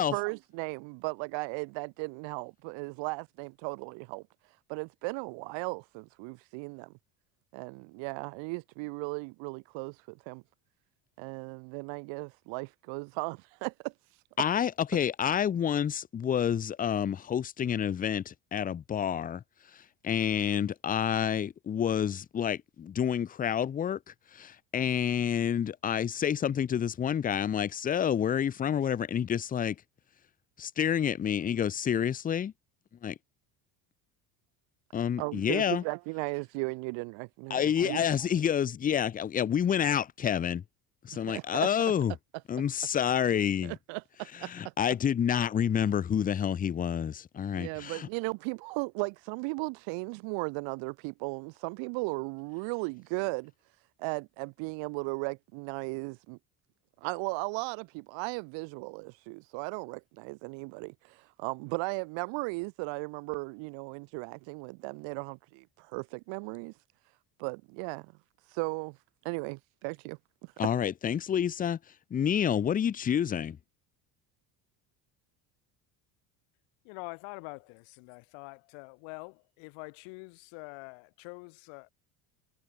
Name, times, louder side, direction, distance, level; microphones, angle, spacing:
voice 1, 0.0-4.2 4.7-6.9 7.5-10.4 11.2-13.9 35.2-38.3 41.3-41.7 43.6-44.7 47.5-53.5 54.0-56.4 57.0-66.7 67.4-68.1 68.5-69.0 69.2-70.5, right 30 dB, 70° right, 0.6 m, -36 dB
voice 2, 14.4-19.4 20.0-24.0 24.3-29.8 30.6-32.5 33.0-33.2 34.9-35.8 37.5-40.6 41.0-42.1 42.5-43.8 44.4-48.1 70.6-71.8 72.1-73.6, left 8 dB, 20° left, 0.4 m, -28 dB
voice 3, 76.8-81.9, left 34 dB, 80° left, 3.6 m, -45 dB
supercardioid pair, 90°, 47 cm